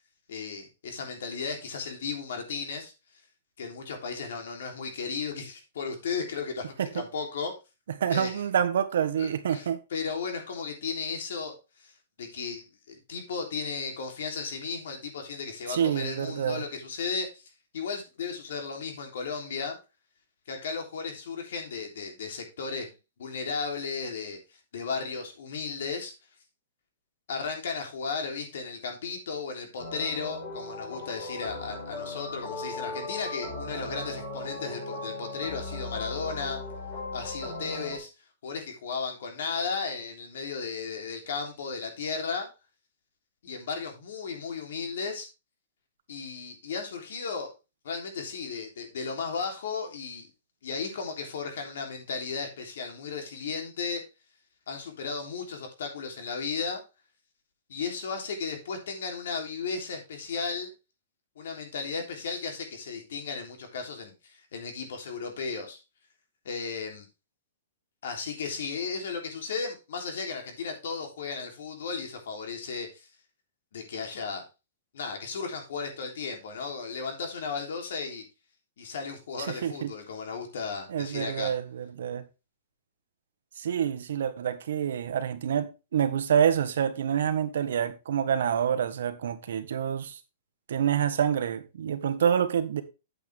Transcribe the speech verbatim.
eh, esa mentalidad es quizás el Dibu Martínez, que en muchos países no, no, no es muy querido, por ustedes creo que tampoco. eh, tampoco, sí. Pero bueno, es como que tiene eso de que el tipo tiene confianza en sí mismo, el tipo siente que se va sí, a comer el mundo, todo lo que sucede. Igual debe suceder lo mismo en Colombia, que acá los jugadores surgen de, de, de sectores vulnerables, de, de barrios humildes, arrancan a jugar, viste, en el campito o en el potrero, como nos gusta decir a, a, a nosotros, como se dice en Argentina, que uno de los grandes exponentes del, del potrero ha sido Maradona, ha sido Tevez, jugadores que jugaban con nada, en el medio de, de, del campo, de la tierra, y en barrios muy, muy humildes, y, y han surgido realmente sí, de, de, de lo más bajo, y, y ahí es como que forjan una mentalidad especial, muy resiliente, han superado muchos obstáculos en la vida, y eso hace que después tengan una viveza especial, una mentalidad especial que hace que se distingan en muchos casos en, en equipos europeos. Eh, así que sí, eso es lo que sucede, más allá de que en Argentina todos juegan al fútbol y eso favorece de que haya, nada, que surjan jugadores todo el tiempo, ¿no? Levantás una baldosa y, y sale un jugador de fútbol, como nos gusta Es decir verdad, acá. es verdad. Sí, sí, la verdad que Argentina me gusta eso, o sea, tienen esa mentalidad como ganadora, o sea, como que ellos tienen esa sangre y de pronto eso es lo que de-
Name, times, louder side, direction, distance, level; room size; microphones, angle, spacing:
voice 1, 0.3-2.9 3.6-7.5 8.1-8.4 9.2-11.9 12.2-17.4 17.7-19.8 20.5-22.9 23.2-24.4 24.7-26.1 27.3-36.6 37.1-38.1 38.4-42.5 43.4-45.3 46.1-47.5 47.8-50.3 50.6-54.1 54.7-56.8 57.7-60.7 61.4-65.8 66.4-67.1 68.0-73.1 73.7-74.4 74.9-78.2 78.8-81.5, left 5 dB, 70° left, 3.4 m, -35 dB
voice 2, 8.0-9.8 15.7-16.6 79.4-79.9 80.9-82.2 83.6-90.2 90.7-92.8, right 8 dB, 75° right, 1.4 m, -27 dB
sound 1, 29.8-38.0, left 2 dB, 35° left, 5.5 m, -37 dB
8.5 x 8.2 x 3.5 m
hypercardioid pair, 170°, 0 cm